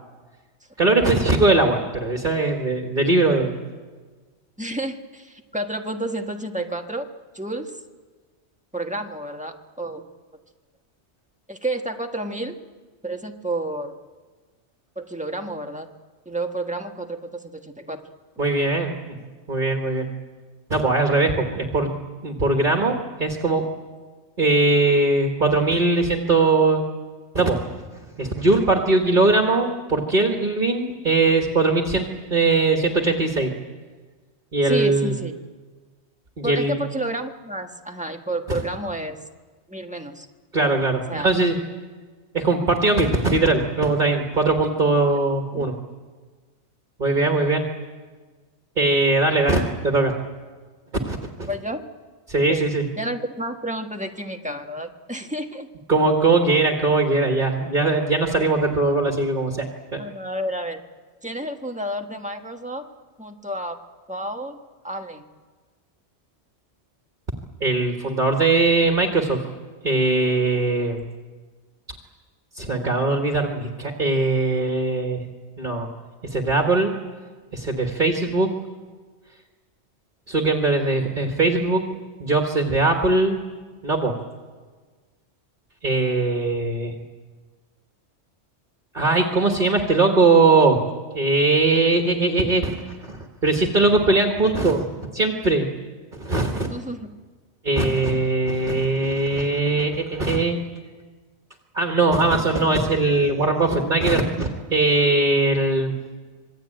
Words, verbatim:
Calor específico del agua, pero esa es de- del libro de... cuatro punto ciento ochenta y cuatro joules por gramo, ¿verdad? O es que está cuatro mil, pero eso es por, por kilogramo, ¿verdad? Y luego por gramo cuatro punto ciento ochenta y cuatro. Muy bien, muy bien, muy bien. No, pues al revés, pues, es por, por gramo, es como eh, cuatro mil ciento... No, pues, es joule partido kilogramo por Kelvin es cuatro mil ciento ochenta y seis. Y Sí, sí, el... sí. Y Por- es que por el... kilogramo es más, ajá, y por, por gramo es mil menos. Claro, O claro. sea, Entonces, es como partido mil, literal. Como está en cuatro punto uno. Muy bien, muy bien. Eh, dale, dale, te toca. pues yo, Sí, sí, ya no sí. tengo más preguntas de química, ¿verdad? Como, como quieran, como quieran, ya. Ya, ya nos salimos del protocolo así que como sea. Bueno, a ver, a ver. ¿Quién es el fundador de Microsoft junto a Paul Allen? El fundador de Microsoft. Eh, se me acaba de olvidar. Mica- Eh, no. Ese es de Apple. Ese es de Facebook. Zuckerberg es de, de Facebook. Jobs es de Apple. No, po. Eh, ay, ¿cómo se llama este loco? Eh, eh, eh, eh, eh. Pero si estos locos pelean juntos. Siempre. Eh, eh, eh. Ah, no, Amazon no, es el Warren Buffett, nada que ver. El,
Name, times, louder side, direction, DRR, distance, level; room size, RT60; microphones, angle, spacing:
voice 1, 0.8-3.6 18.4-19.2 19.5-20.1 20.7-21.9 22.2-23.6 24.4-26.8 27.3-27.6 28.2-32.0 32.3-33.5 34.5-35.1 36.4-36.8 38.5-38.6 40.5-41.6 42.3-45.7 47.0-47.7 48.8-50.1 51.1-51.5 52.3-52.9 55.9-59.7 59.9-60.0 67.6-69.4 69.8-71.0 72.6-75.2 75.6-75.9 76.3-76.9 77.5-78.5 80.3-81.8 82.2-83.4 83.8-84.1 85.8-86.9 88.9-90.8 91.1-92.8 93.0-94.9 95.1-95.7 96.2-96.7 97.6-100.6 101.7-105.9, right 3 dB, 45° right, 2 dB, 2.0 m, -20 dB
voice 2, 4.6-7.1 7.3-7.7 8.7-10.0 11.5-12.5 13.0-14.0 14.9-15.9 16.2-18.0 34.6-35.3 36.4-39.2 39.7-40.3 40.6-40.7 41.1-41.3 45.6-45.7 51.5-51.8 52.5-52.6 53.0-55.7 60.0-60.8 61.2-62.9 63.2-63.8 64.1-64.6 64.8-65.2 96.7-97.1, right 1 dB, 5° right, 3 dB, 1.5 m, -30 dB
26.0 x 21.5 x 8.9 m, 1.4 s
omnidirectional pair, 1.2 m